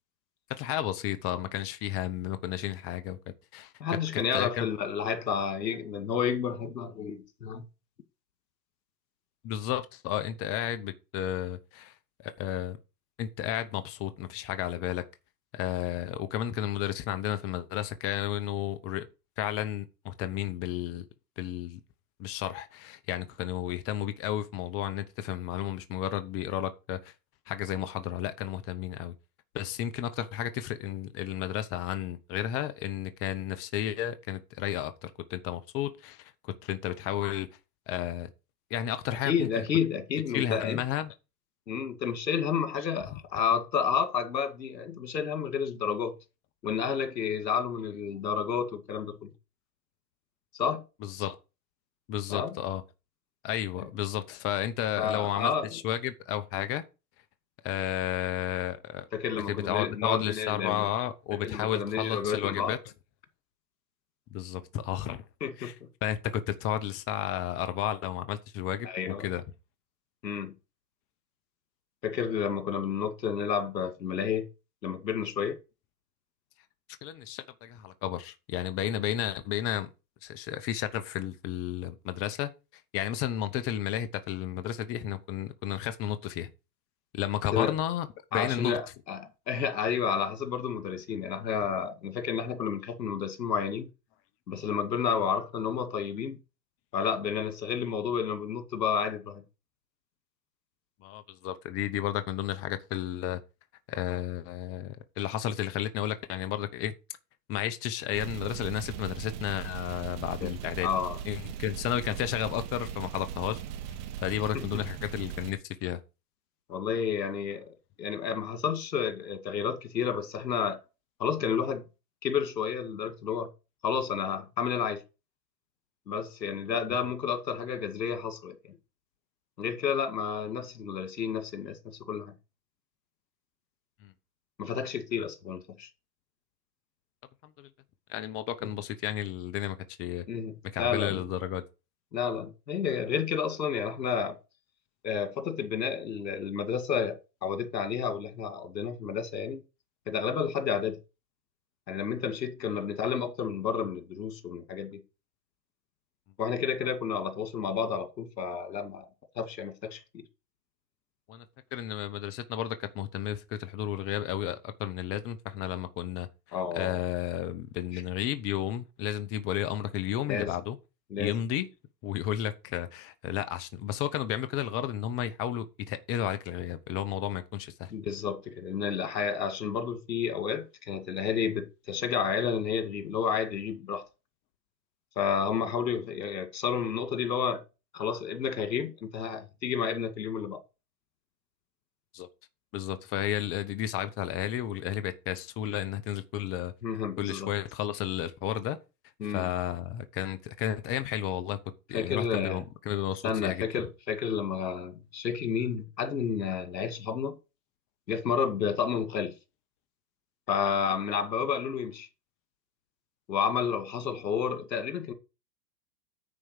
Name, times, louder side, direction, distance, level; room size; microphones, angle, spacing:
voice 1, 0.5-3.2 3.5-3.7 4.1-4.6 9.4-11.9 12.4-12.8 13.2-15.0 15.5-19.1 19.4-21.0 21.4-21.8 22.2-27.1 27.5-29.1 29.5-36.3 36.6-37.5 37.9-38.3 38.7-39.6 40.3-41.1 42.8-43.2 51.0-51.4 52.1-52.8 53.4-56.8 57.6-59.0 59.5-62.8 64.3-65.2 65.6-65.7 66.0-69.4 77.0-79.9 80.2-82.5 82.9-86.5 87.1-88.1 88.3-88.8 101.0-103.4 103.9-106.9 107.5-110.9 111.3-113.6 114.2-116.0 134.0-134.1 137.6-137.7 138.1-140.2 140.7-141.6 161.3-161.4 161.7-166.3 166.7-170.8 171.2-171.7 172.0-177.9 192.1-192.3 192.7-196.7 197.2-198.8 199.2-201.6 201.9-203.7, left 12 dB, 25° left, 0.9 m, -32 dB
voice 2, 3.8-7.7 39.3-40.8 41.7-46.1 46.6-49.3 50.5-50.8 52.3-52.6 53.8-53.9 55.0-55.7 59.1-60.9 61.4-62.7 65.4-65.7 68.8-69.3 70.2-70.5 72.0-74.5 74.8-75.6 87.5-87.7 88.3-93.9 94.5-96.4 96.9-99.4 110.4-110.5 110.8-111.2 114.5-114.6 116.7-117.6 118.0-120.8 121.2-121.8 122.2-123.5 123.8-125.0 126.1-128.5 129.6-132.3 134.6-135.9 140.3-141.2 142.1-144.4 145.0-149.6 150.1-151.0 151.9-155.0 156.4-159.1 159.3-160.2 166.5-167.0 167.9-168.0 170.3-170.5 171.1-171.4 177.9-184.1 185.2-187.6 187.9-190.6 196.8-197.5 199.2-199.5 201.9-202.6 203.2-207.4 208.1-209.3 210.5-212.1 213.3-215.1, left 7 dB, 85° left, 2.2 m, -31 dB
sound 1, 108.1-115.5, right 9 dB, 30° right, 1.6 m, -39 dB
9.8 x 4.6 x 6.5 m
hypercardioid pair, 130°, 50 cm